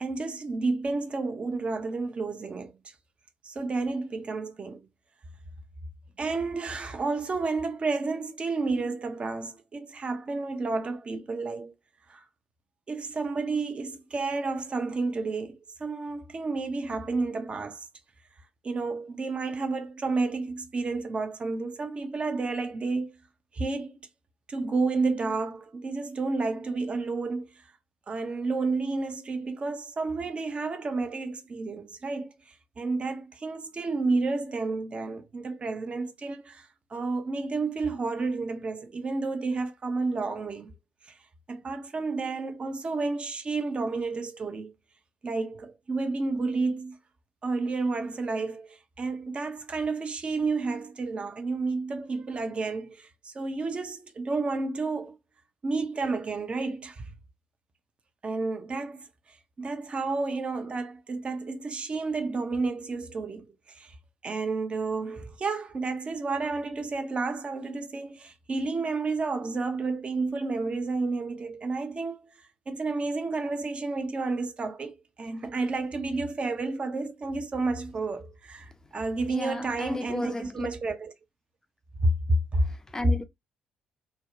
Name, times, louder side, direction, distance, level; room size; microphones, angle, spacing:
voice 1, 0.0-2.7 3.4-4.8 6.2-11.7 12.1-12.2 12.9-17.9 18.6-23.1 23.5-24.0 24.5-27.7 28.1-40.7 41.0-41.2 41.5-44.7 45.2-47.0 47.4-55.2 55.6-57.1 58.2-63.9 64.2-72.3 72.7-81.1 82.0-82.7, right 3 dB, 35° right, 0.5 m, -31 dB
voice 2, 79.3-80.7 82.7-83.2, left 2 dB, 15° left, 0.4 m, -34 dB
2.7 x 2.0 x 2.5 m
figure-of-eight pair, 45°, 3 cm